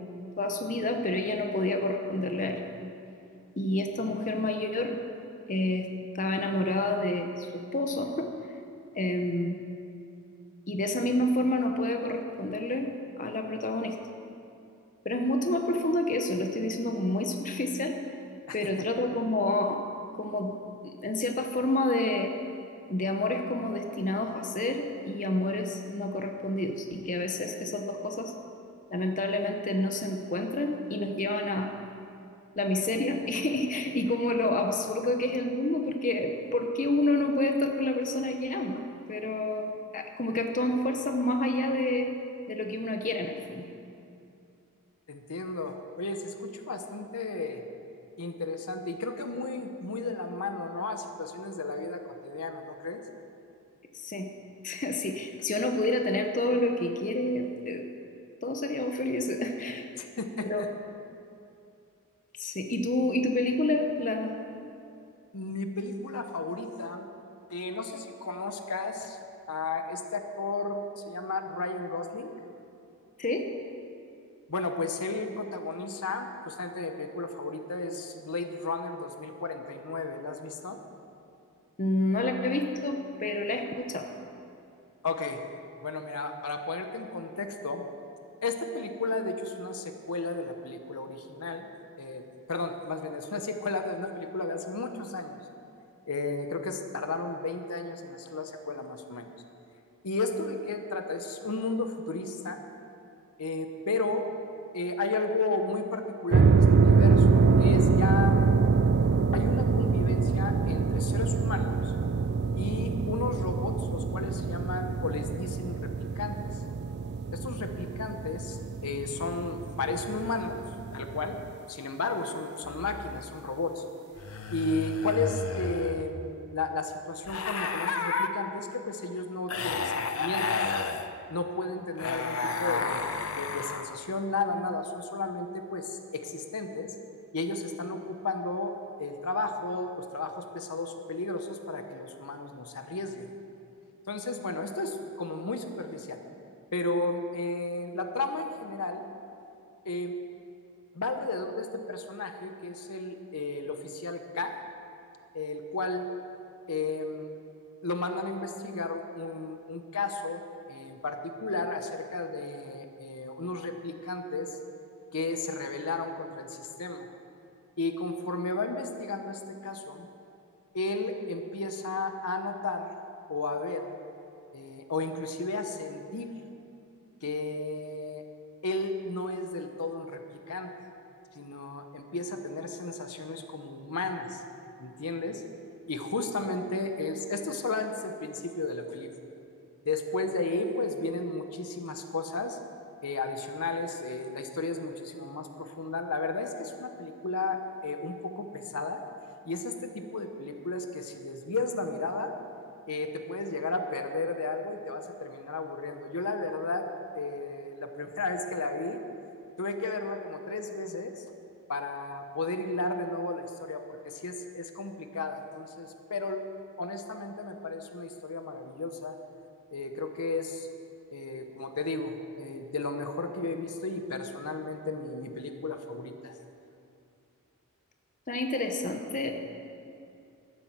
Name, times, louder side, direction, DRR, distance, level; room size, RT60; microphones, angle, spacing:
voice 1, 0.4-2.6 3.6-4.9 5.5-5.9 6.1-8.3 8.9-9.6 10.7-12.9 13.2-14.0 15.0-18.0 18.5-19.8 20.1-20.5 20.8-22.3 22.9-28.3 28.9-31.7 32.6-38.8 39.1-42.1 42.5-43.7 54.0-54.3 54.6-57.8 58.4-59.8 60.4-60.6 62.4-64.3 73.2-73.5 81.8-84.1 228.3-229.3, left 1 dB, 35° left, 5 dB, 0.9 m, -29 dB
voice 2, 18.5-18.9 45.1-47.6 48.2-53.0 60.0-60.7 65.3-67.1 67.5-69.2 69.5-72.3 74.5-80.8 85.0-85.4 85.8-87.8 88.4-91.7 92.0-95.4 96.1-99.3 100.0-102.6 103.4-104.3 104.7-108.4 109.3-111.9 112.6-115.9 116.2-116.4 117.3-120.6 120.9-121.4 121.7-123.8 124.5-130.7 131.3-133.0 133.3-136.9 137.3-138.7 139.0-143.3 144.1-146.2 146.7-149.0 149.8-150.1 150.9-154.6 155.3-156.1 156.7-157.3 157.8-160.4 160.7-164.5 165.1-167.1 167.8-170.1 170.7-172.9 173.3-173.9 174.5-176.4 177.2-178.2 178.6-180.7 181.3-184.4 184.8-185.4 185.9-189.3 189.8-192.6 193.0-199.0 199.4-202.3 202.9-206.9 207.1-209.0 209.6-211.1 211.7-216.4 216.8-219.1 219.7-220.7 221.1-226.3, left 3 dB, 90° left, 7 dB, 1.0 m, -33 dB
sound 1, 106.3-121.5, right 4 dB, 50° right, 0.4 m, -25 dB
sound 2, 122.6-123.2 124.2-126.1 127.3-128.3 129.5-131.1 132.0-134.0, left 5 dB, 65° left, 0.7 m, -32 dB
12.5 x 9.7 x 7.5 m, 2.6 s
head